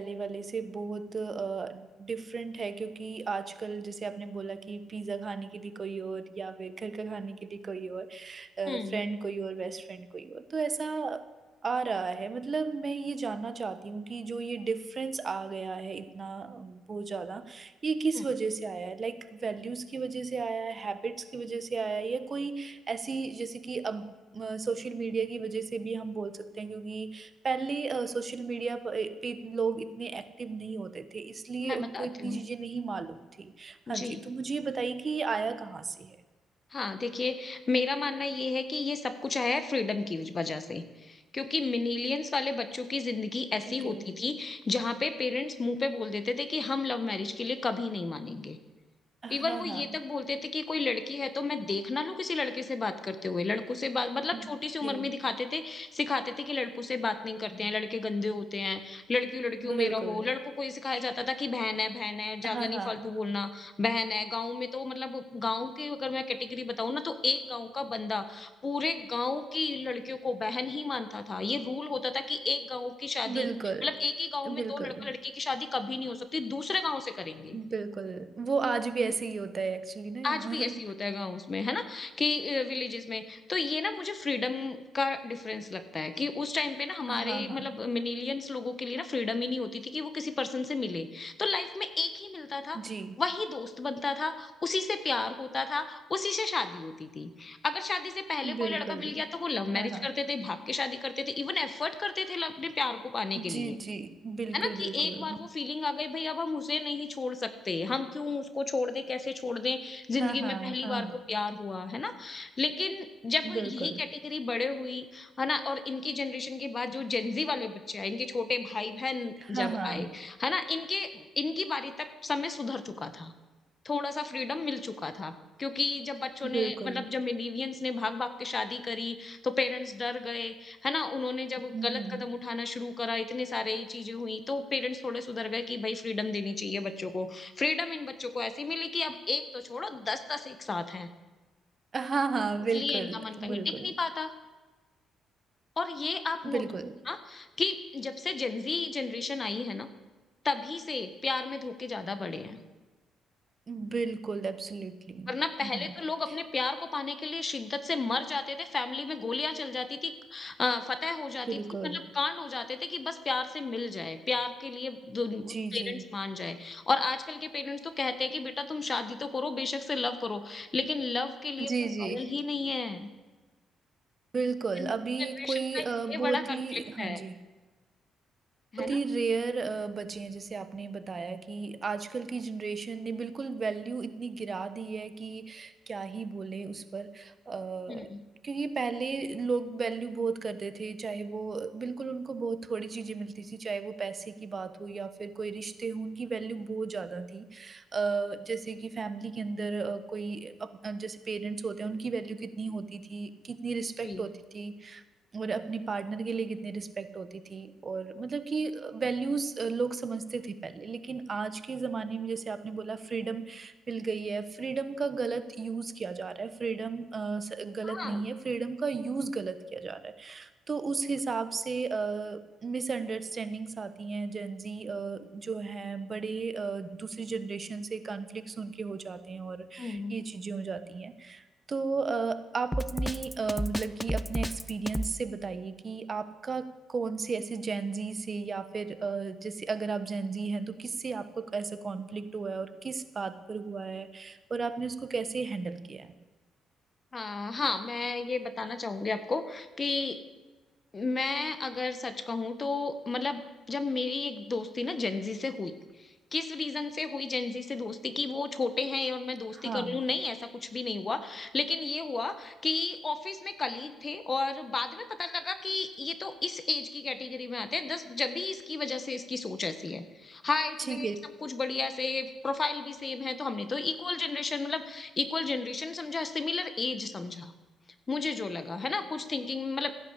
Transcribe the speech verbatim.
पहले वाले से बहुत अ, डिफरेंट है क्योंकि आजकल जैसे आपने बोला कि पिज़्ज़ा खाने के लिए कोई और या फिर घर का खाने के लिए कोई और अ, हुँ। फ्रेंड कोई और बेस्ट फ्रेंड कोई और तो ऐसा आ रहा है मतलब मैं ये जानना चाहती हूँ कि जो ये डिफरेंस आ गया है इतना बहुत ज़्यादा ये किस हुँ। वजह से आया है लाइक वैल्यूज़ की वजह से आया है हैबिट्स की वजह से आया है या कोई ऐसी जैसे कि अब सोशल मीडिया की वजह से भी हम बोल सकते हैं क्योंकि पहले अ, सोशल मीडिया प पे लोग इतने एक्टिव नहीं होते थे, इसलिए मैं उनको बताती इतनी हूँ। चीज़ें नहीं मालूम थी। हाँ जी, जी। तो मुझे ये बताइए कि ये आया कहाँ से है? हाँ, देखिए मेरा मानना ये है कि ये सब कुछ आया है फ्रीडम की वजह से। क्योंकि मिलेनियल्स वाले बच्चों की ज़िंदगी ऐसी ओके, होती थी, जहाँ पे पेरेंट्स मुँह पे बोल देते थे कि हम लव मैरिज के लिए कभी नहीं मानेंगे। इवन हाँ, वो ये तक हाँ। बोलते थे कि कोई लड़की है तो मैं देख ना लूं किसी लड़के से बात करते हुए, लड़कों से बात मतलब छोटी सी ओके, उम्र में दिखाते थे, सिखाते थे कि लड़कों से बात नहीं करते हैं, लड़के गंदे होते हैं, लड़कियों लड़कियों में बिल्कुल। रहो। लड़कों को ये सिखाया जाता था कि बहन है बहन है, हाँ, ज्यादा नहीं फालतू हाँ। बोलना, बहन है। गाँव में तो मतलब गाँव की अगर मैं कैटेगरी बताऊं ना, तो एक गाँव का बंदा पूरे गाँव की लड़कियों को बहन ही मानता था। ये रूल होता था कि एक गाँव की शादी, बिल्कुल, मतलब एक ही गाँव में दो बिल्कुल। लड़का लड़की की शादी कभी नहीं हो सकती, दूसरे गाँव से करेंगे। बिल्कुल, वो आज भी ऐसे ही होता है एक्चुअली ना आज भी यहाँ। ऐसे ही होता है गाँव में, है ना? कि अ, विलेजेस में। तो ये ना मुझे फ्रीडम का डिफरेंस लगता है कि उस टाइम पे ना हमारे हाँ, मतलब हाँ। मिलेनियल्स लोगों के लिए ना फ्रीडम ही नहीं होती थी कि वो किसी पर्सन से मिले। तो लाइफ में एक ही मिलता था, जी, वही दोस्त बनता था, उसी से प्यार होता था, उसी से शादी होती थी। अगर शादी से पहले कोई लड़का बिल्कुल। मिल गया तो वो लव हाँ, मैरिज हाँ। करते थे, भाग के शादी करते थे, इवन एफर्ट करते थे ल अपने प्यार को पाने के जी, लिए। जी। है ना? बिल्कुल, कि एक बिल्कुल। बार वो फीलिंग आ गई, भई अब हम उसे नहीं छोड़ सकते, हम क्यों उसको छोड़ दें, कैसे छोड़ दें? हाँ, ज़िंदगी में हाँ, पहली बार तो हाँ। प्यार हुआ, है ना? लेकिन जब यही बिल्कुल। कैटेगरी बड़े हुई, है ना? और इनकी जनरेशन के बाद जो जेन ज़ी वाले बच्चे आए, इनके छोटे भाई-बहन हाँ, जब आए, हाँ। है ना? इनके इनकी बारी तक समय सुधर चुका था। थोड़ा-सा फ्रीडम मिल चुका था, क्योंकि जब बच्चों ने बिल्कुल। मतलब जब मिलेनियल्स ने भाग-भाग के शादी करी, तो पेरेंट्स डर गए, है ना? उन्होंने जब गलत हुँ। कदम उठाना शुरू करा, इतने सारे चीज़ें हुई, तो पेरेंट्स थोड़े सुधर गए कि भई फ्रीडम देनी चाहिए बच्चों को। फ्रीडम इन बच्चों को ऐसी मिली कि अब एक तो छोड़ो, दस दस एक साथ हैं, हाँ, हाँ, इसलिए बिल्कुल, इनका मन कहीं टिक बिल्कुल। नहीं पाता। और ये आप नोटिस बिल्कुल। करना कि जब से जेन ज़ी जनरेशन आई है ना, तभी से प्यार में धोखे ज़्यादा बढ़े हैं। बिल्कुल, एब्सोल्युटली। वरना पहले तो हुँ। लोग अपने प्यार को पाने के लिए शिद्दत से मर जाते थे, फैमिली में गोलियाँ चल जाती थी, अ, फतह हो जाती थी, बिल्कुल। मतलब कांड हो जाते थे कि बस प्यार से मिल जाए, प्यार के लिए दो जी, जी। पेरेंट्स मान जाए। और आजकल के पेरेंट्स तो कहते हैं कि बेटा तुम शादी तो करो, बेशक से लव करो, लेकिन लव के लिए जी, कोई जी। पागल ही नहीं है। बिल्कुल, अभी जनरेशन कोई का अ, ये बड़ा बहुत ही कॉन्फ्लिक्ट हाँ है, जी। है बहुत ना? ही रेयर अ, बचे हैं जैसे आपने बताया कि आजकल की जनरेशन ने बिल्कुल वैल्यू इतनी गिरा दी है कि क्या ही बोलें उस पर अ, हुँ, क्योंकि पहले लोग वैल्यू बहुत करते थे चाहे वो बिल्कुल उनको बहुत थोड़ी चीज़ें मिलती थी चाहे वो पैसे की बात हो या फिर कोई रिश्ते हो उनकी वैल्यू बहुत ज़्यादा थी अ, जैसे कि फैमिली के अंदर अ, कोई अप, अ, जैसे पेरेंट्स होते हैं उनकी वैल्यू कितनी होती थी कितनी रिस्पेक्ट जी, होती थी और अपने पार्टनर के लिए कितनी रिस्पेक्ट होती थी और मतलब कि वैल्यूज़ लोग समझते थे पहले लेकिन आज के ज़माने में जैसे आपने बोला फ्रीडम मिल गई है फ्रीडम का गलत यूज़ किया जा रहा है फ्रीडम अ, स- गलत हाँ, नहीं है फ्रीडम का यूज़ गलत किया जा रहा है तो उस हिसाब से मिसअंडरस्टैंडिंग्स आती हैं जेंजी जो हैं बड़े अ, दूसरी जनरेशन से कॉन्फ्लिक्ट्स उनके हो जाते हैं और ये हुँ। चीज़ें हो जाती हैं तो अ, आप अपनी अ, मतलब कि अपने एक्सपीरियंस से बताइए कि आपका कौन से ऐसे जेनज़ी से या फिर अ, जैसे अगर आप जेनज़ी हैं तो किससे आपका ऐसा कॉन्फ्लिक्ट हुआ है और किस बात पर हुआ है और आपने उसको कैसे हैंडल किया है? हाँ, हाँ, मैं ये बताना चाहूँगी आपको कि मैं अगर सच कहूँ तो मतलब जब मेरी एक दोस्ती ना जेनज़ी से हुई, किस रीज़न से हुई जेनज़ी से दोस्ती कि वो छोटे हैं और मैं दोस्ती कर लूँ, हाँ, नहीं ऐसा कुछ भी नहीं हुआ। लेकिन ये हुआ कि ऑफ़िस में कलीग थे और बाद में पता लगा कि ये तो इस ऐज की कैटेगरी में आते हैं, दस जब भी इसकी वज़ह से इसकी सोच ऐसी है। हाइट, ठीक है। वेट सब कुछ बढ़िया से, प्रोफ़ाइल भी सेम है, तो हमने तो इक्वल जनरेशन मतलब इक्वल जनरेशन समझा, सिमिलर ऐज समझा। मुझे जो लगा, है ना? कुछ थिंकिंग मतलब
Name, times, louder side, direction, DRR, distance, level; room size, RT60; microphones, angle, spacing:
voice 1, 0.0-11.2 11.6-24.0 24.3-36.2 43.8-44.2 49.2-50.0 54.3-54.5 54.8-55.2 59.6-60.3 62.4-63.1 73.3-73.9 74.4-75.1 77.5-80.8 87.1-87.7 92.7-93.2 98.4-99.2 99.7-100.1 103.3-105.4 110.2-111.1 113.4-114.1 119.4-120.1 126.4-127.0 131.7-132.3 141.9-143.9 146.4-146.9 153.7-155.3 155.6-155.9 161.5-162.0 165.4-166.0 171.6-172.3 174.3-177.4 178.8-188.1 188.4-205.0 205.3-246.1 259.6-260.0 270.9-271.2, right 4 dB, 40° right, 11 dB, 1.3 m, -34 dB
voice 2, 8.6-9.0 18.2-18.3 31.6-32.4 33.9-34.2 36.7-48.6 49.3-73.5 73.8-77.6 80.2-92.8 93.2-103.8 104.5-123.3 123.8-141.1 142.7-144.3 145.8-146.6 147.1-149.9 150.4-152.6 155.3-171.7 172.0-173.1 174.8-174.9 175.2-177.2 178.7-179.0 187.9-188.2 204.0-204.2 217.8-218.2 229.8-230.1 247.1-250.2 250.9-253.4 253.7-271.1 271.4-277.5 278.1-279.9, left 3 dB, 35° left, 11 dB, 1.4 m, -32 dB
Drum kit, 232.7-235.1, equal, 10° left, 0.7 m, -31 dB
15.0 x 10.5 x 8.1 m, 1.2 s
cardioid pair, 90°, 0 cm